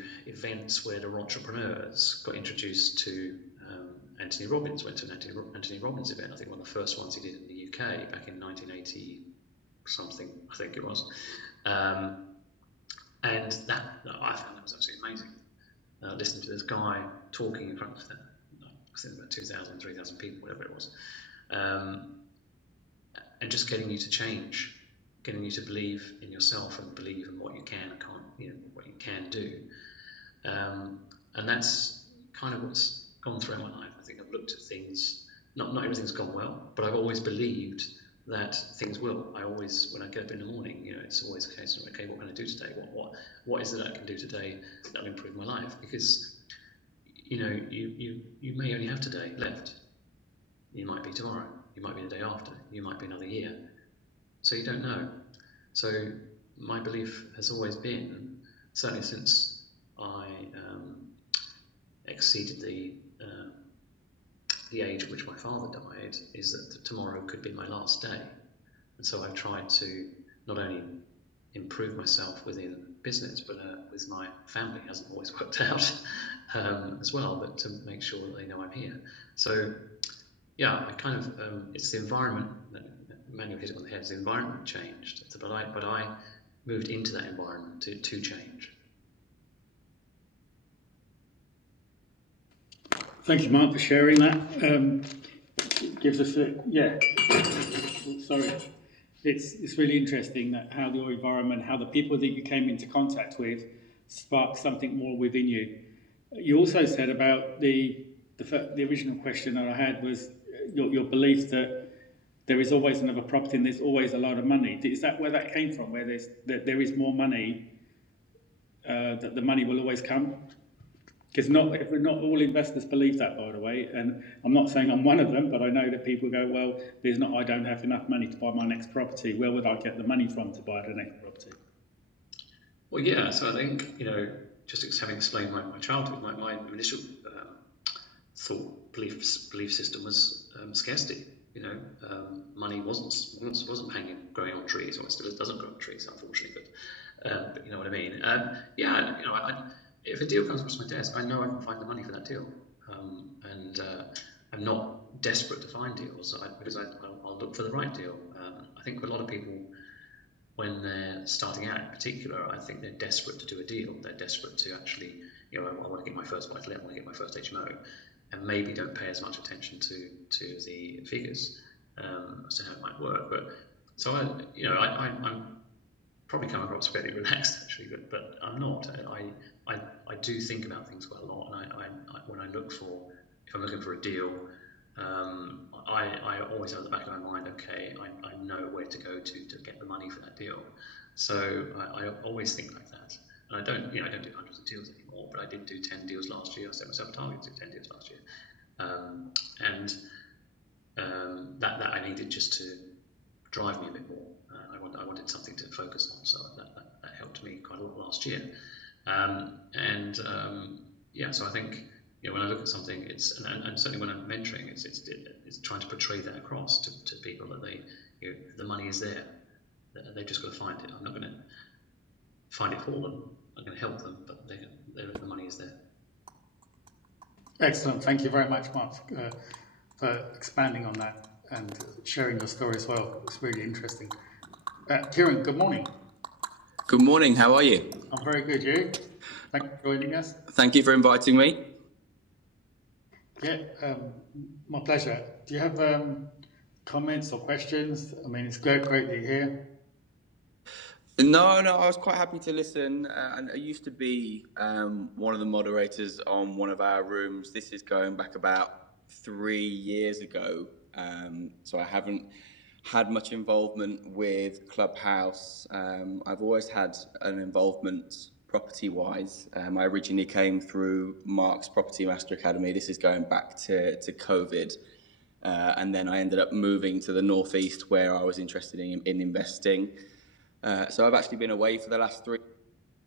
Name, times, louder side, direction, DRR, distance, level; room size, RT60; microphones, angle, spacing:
voice 1, 0.0-9.2 9.9-12.1 12.9-15.3 16.0-17.1 17.3-18.2 18.5-22.0 23.4-24.7 25.2-30.9 31.3-32.9 33.2-37.9 38.3-46.7 47.2-49.7 50.7-53.6 54.4-55.1 55.7-56.1 56.6-58.3 58.7-59.6 60.0-61.0 61.3-61.5 62.0-63.7 64.5-68.3 69.0-70.1 70.5-70.9 71.5-79.7 80.0-80.2 80.6-82.9 83.3-86.4 86.6-88.7 132.9-134.4 134.7-137.5 137.9-138.0 138.4-138.7 138.9-141.2 141.5-152.5 152.8-160.2 160.6-171.7 172.0-173.6 174.0-175.4 176.3-183.2 183.5-193.2 193.5-198.5 198.8-200.3 201.0-202.8 203.5-206.6 207.0-210.7 211.1-211.8 212.2-219.3 219.9-221.7 222.5-223.3 223.6-225.7, left 4 dB, 85° left, 11 dB, 3.9 m, -35 dB
voice 2, 92.9-98.7 99.2-103.6 104.1-105.7 106.3-107.9 108.4-111.7 112.5-117.6 118.8-120.3 121.3-131.5 227.6-229.6 230.0-231.1 231.4-234.3 234.9-235.9 238.1-238.9 239.5-240.3 243.4-245.2 245.5-246.2 246.9-249.5, left 2 dB, 50° left, 6 dB, 2.4 m, -27 dB
Animal, 225.1-225.2 226.3-226.4 226.6-227.5 227.8-229.6 229.9-230.1 230.4-231.3 231.5-231.9 232.2-236.5 236.8-237.0 237.4-239.5, right 4 dB, 30° right, 1.6 m, -42 dB
voice 3, 236.9-237.9 239.3-239.5 240.6-241.5 250.7-258.7 259.2-260.7 260.9-262.5 262.8-268.3 268.5-274.8 275.4-279.9 280.6-282.4, right 3 dB, 80° right, 12 dB, 1.1 m, -26 dB
28.5 x 18.0 x 8.5 m, 0.75 s
head